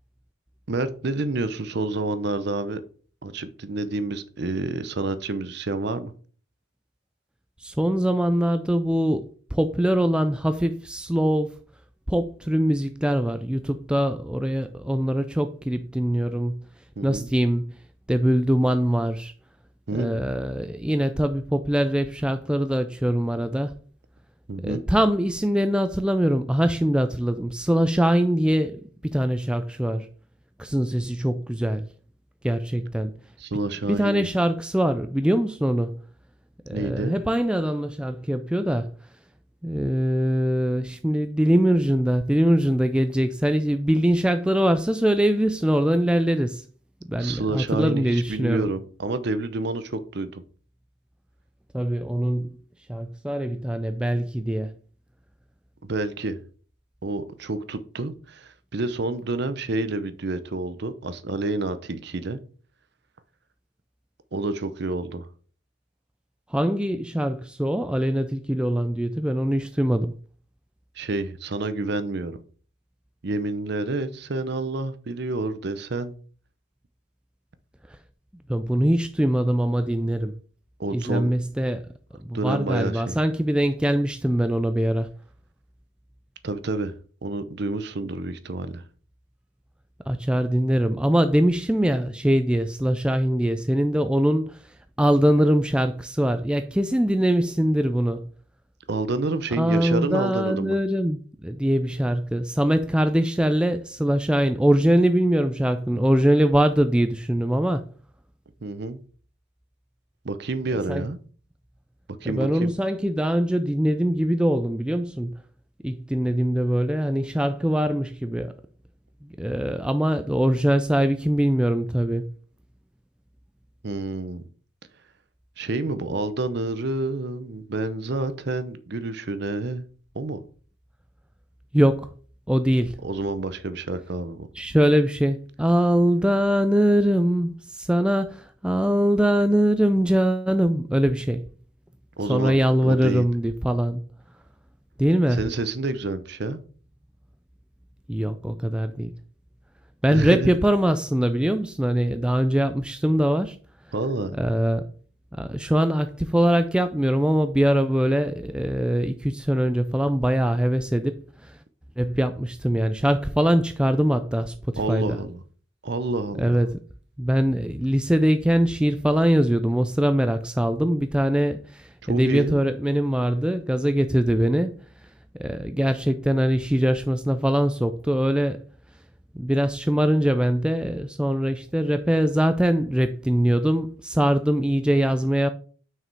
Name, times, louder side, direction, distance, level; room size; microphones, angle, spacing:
voice 1, 0.7-2.8 3.2-6.1 17.0-17.3 19.9-20.2 24.5-24.8 33.4-34.3 36.7-37.1 47.2-50.4 55.8-56.4 57.0-62.4 64.3-65.3 71.0-72.4 73.2-76.1 80.8-81.3 82.3-83.2 86.4-88.8 98.9-100.8 108.6-109.0 110.2-111.2 112.2-112.7 123.8-124.4 125.6-129.9 130.1-130.4 133.0-134.5 142.2-143.3 145.3-146.6 150.1-150.5 153.9-154.4 164.8-165.4 165.8-166.6 172.0-172.6, right 2 dB, 55° right, 0.6 m, -29 dB
voice 2, 7.6-11.5 12.1-16.7 17.0-17.7 18.1-19.3 19.9-23.7 24.6-30.1 30.6-31.9 32.4-33.1 33.9-36.0 36.7-38.9 39.6-46.6 47.1-48.7 51.7-52.6 52.9-54.7 66.5-70.1 78.5-80.4 80.9-81.8 82.2-85.1 90.1-94.6 95.0-98.3 99.6-107.9 110.9-111.1 112.2-115.4 115.8-118.6 119.2-122.3 131.7-132.1 132.5-133.0 134.6-141.5 142.3-144.0 145.0-145.4 148.1-149.1 150.0-153.6 154.3-154.9 155.4-161.2 161.4-161.6 162.0-165.2 166.4-166.8 167.2-174.8 175.4-178.6 179.3-185.5, equal, 5° right, 0.3 m, -22 dB
6.2 x 4.7 x 4.7 m
head